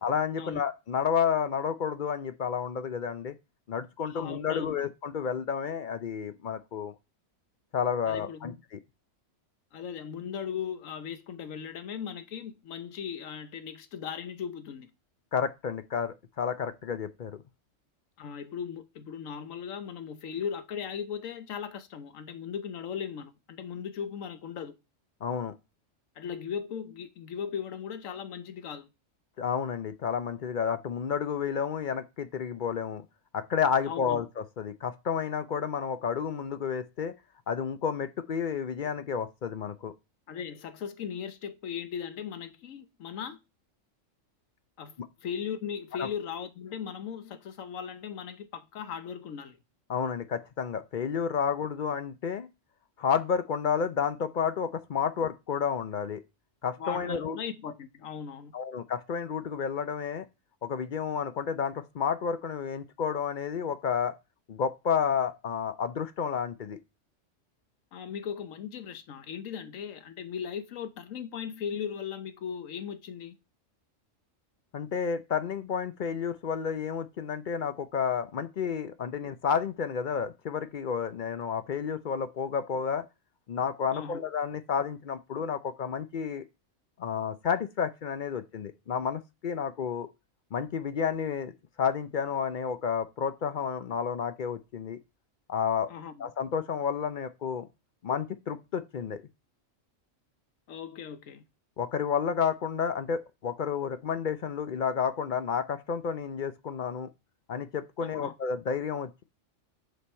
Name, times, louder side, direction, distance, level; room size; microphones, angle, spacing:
voice 1, 0.0-3.4 3.7-6.9 7.7-8.8 15.3-17.4 25.2-25.5 29.4-33.0 33.3-37.1 37.5-39.9 46.0-46.1 49.9-52.5 53.0-56.2 56.6-57.4 58.5-60.3 60.6-64.1 64.5-66.8 74.7-83.0 83.5-86.4 87.0-90.1 90.5-91.5 91.8-95.0 95.5-95.9 96.2-97.7 98.0-99.2 101.8-107.1 107.5-109.2, left 7 dB, 55° left, 0.6 m, -31 dB
voice 2, 4.1-4.9 8.1-8.6 9.7-14.9 18.2-24.8 26.2-28.9 33.9-34.2 40.3-43.4 44.8-49.6 56.8-58.5 67.9-73.4 83.9-84.2 95.9-96.2 100.7-101.4 108.0-108.3, left 7 dB, 90° left, 1.2 m, -38 dB
7.1 x 5.3 x 4.3 m
omnidirectional pair, 1.3 m